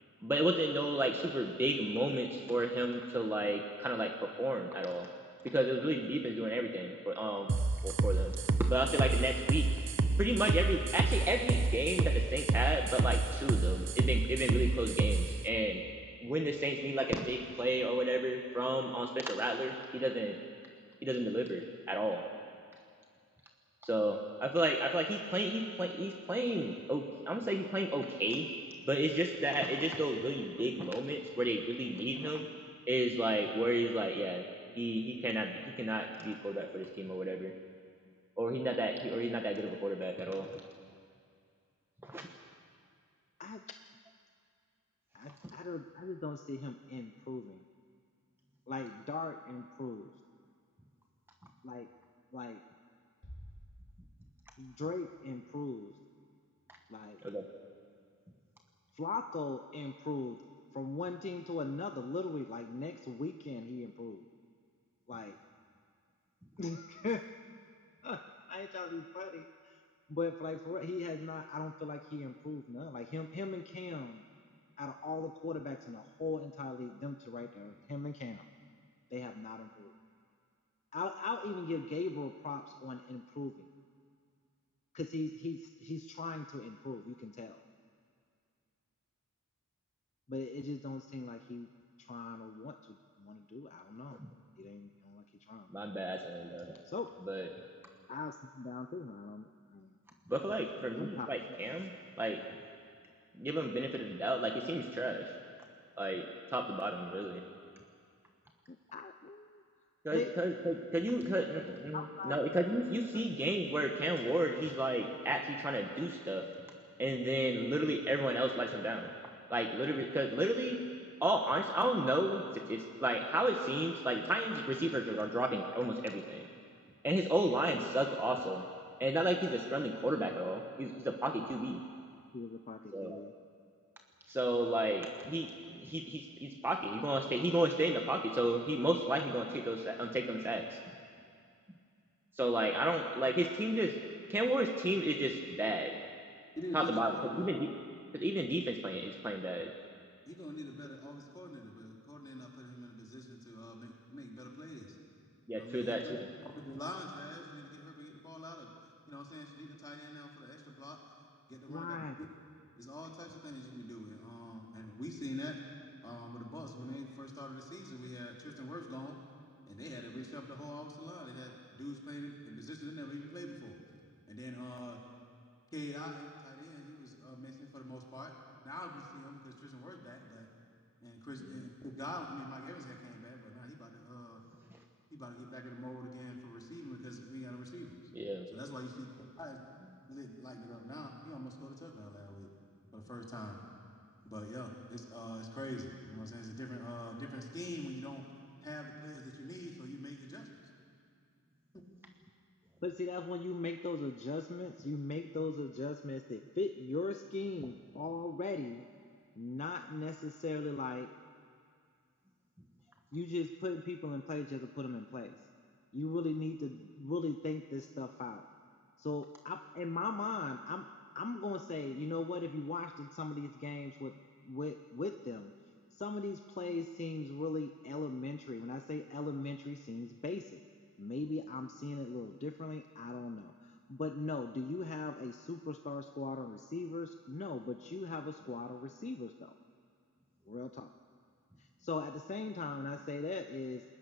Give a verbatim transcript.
but it wasn't no like super big moments for him to like kind of like perform at all, because it was really defense doing everything for um for, for them. But I feel like the next week, pretty much every actually every game that the Saints had, but like two of them, it's been it's been really close games. And when the Saints need like a big play or whatever from on um, Spencer Rattler, he doesn't he doesn't deliver at all. So I feel like I feel like he's playing he's playing he's playing okay. I'm gonna say he's playing okay, but it's just that it just those really big moments where they really need him is like where he's like yeah he, he cannot he cannot be a quarterback for this team or whatever, or he's not that or he's not that good of a quarterback at all. I I, I don't I just don't see him improving. Like Dart improves. Like like. Drake improves. Like okay. Flacco improved from one team to another. Literally, like next weekend he improved. Like I ain't trying to be funny, but like for he has not. I don't feel like he improved none. Like him, him and Cam, out of all the quarterbacks in the whole entire league, them two right there, him and Cam, they have not improved. I'll, I'll even give Gabriel props on improving. Cause he's he's he's trying to improve, you can tell. But it, it just don't seem like he trying or want to want to do it. I don't know. It ain't don't like he trying. My bad, uh, so but I was down too. I don't know. But for like for me, like Cam, like give him benefit of the doubt. Like it seems trash, like top to bottom, really. Cause, cause, cause, cause you, cause, no, because you, you see games where Cam Ward, he's like actually trying to do stuff, and then literally everyone else lets him down. Like literally, because literally, all honest, I don't know. It's like how it seems. Like Titans receivers are dropping almost everything, and his old line sucks also. And it's not like he's a struggling quarterback at all. He's, he's a pocket Q B. He's a pocket Q B. So, so like he. He, he's he's pocket. He's gonna stay. He's gonna stay in the pocket. So he most likely gonna take those um, take them sacks. So like I don't like his team. Just Cam Ward's team is just bad. Top to bottom. Even because even defense playing is playing bad. He's gonna need a better offensive coordinator, but coordinator not putting him in a position to uh, make make better plays. Yeah, you know, true that too. The line's fast. You need to get her to get the ball out of. You know what I'm saying? She need to tight end now for the extra block. Get the right. There's all types of things you can do with. Um, and we seen that. Um, with the Bucs, when they first started the season, we had Tristan Wirfs gone, and they had to reach up the whole offensive line. They had dudes playing in positions they never even played before. And then uh, Cade Otton, tight end, he was uh, missing for the most part. Now we see him because Tristan Wirfs back, but and Chris and God, I mean Mike Evans had came back, but now he about to uh, he about to get back in the mode again for receiving because we got no receivers. Yeah. So that's why you see I lighting it up now. He almost scored a touchdown last week for the first time. But yeah, it's uh it's crazy. You know what I'm saying? It's a different uh different scheme when you don't have the players that you need, so you make adjustments. But see, that's when you make those adjustments, you make those adjustments that fit your scheme already, not necessarily like you just putting people in place just to put them in place. You really need to really think this stuff out. So I, in my mind, I'm I'm gonna say, you know what? If you watched some of these games with with with them, some of these plays seems really elementary. When I say elementary, seems basic. Maybe I'm seeing it a little differently. I don't know. But no, do you have a superstar squad of receivers? No, but you have a squad of receivers though. Real talk. So at the same time, when I say that is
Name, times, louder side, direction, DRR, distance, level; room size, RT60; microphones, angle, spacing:
voice 1, 0.2-5.1 5.4-7.5 7.8-9.7 10.2-15.8 16.2-20.4 21.0-22.2 23.8-28.5 28.9-32.5 32.9-34.4 34.7-37.5 38.4-40.6 42.0-42.3 57.2-57.4 94.2-94.3 95.7-96.8 97.3-97.5 100.3-101.9 102.2-102.4 103.4-105.3 106.0-107.4 110.0-116.5 117.0-119.1 119.5-120.8 121.2-126.5 127.0-128.6 129.0-131.8 132.9-133.2 134.3-135.5 135.8-140.8 142.4-143.9 144.3-146.0 146.7-147.7 148.1-149.7 155.5-156.1 188.1-188.5, right 1 dB, 10° right, 2 dB, 1.2 m, -33 dB
sound 1, 7.5-15.3, right 3 dB, 60° right, 0.7 m, -29 dB
voice 2, 45.1-47.6 48.7-50.1 51.6-51.9 52.3-52.6 54.6-55.9 56.9-57.2 58.9-60.4 60.7-64.2 65.1-65.4 66.6-67.3 68.0-69.8 70.1-74.2 74.8-78.4 79.1-79.9 80.9-83.7 84.9-87.6 90.3-91.7 92.0-94.2 94.6-95.7 96.8-97.1 98.1-99.9 101.0-101.3 101.6-101.7 108.9-109.6 110.1-110.3 111.9-112.4 132.3-133.3 161.7-162.2 181.5-181.6 202.8-208.8 209.4-211.1 213.1-215.4 215.9-218.5 219.0-220.9 221.2-224.2 224.4-225.5 225.9-230.6 231.0-239.5 240.5-240.9 241.8-243.8, left 3 dB, 30° left, 8 dB, 0.6 m, -40 dB
Bass drum, 53.2-54.7, equal, 55° left, 4.2 m, -51 dB
voice 3, 146.5-147.5 150.2-155.0 155.5-156.2 156.4-158.7 159.1-161.0 161.5-162.3 162.8-165.6 166.0-169.2 169.7-173.8 174.3-175.0 175.7-178.3 178.6-180.5 181.0-184.4 185.1-188.0 188.5-189.6 190.1-192.5 192.9-193.6 194.3-198.2 198.6-200.6, left 1 dB, 15° left, 0 dB, 3.2 m, -46 dB
28.5 x 21.0 x 6.9 m, 2.3 s
head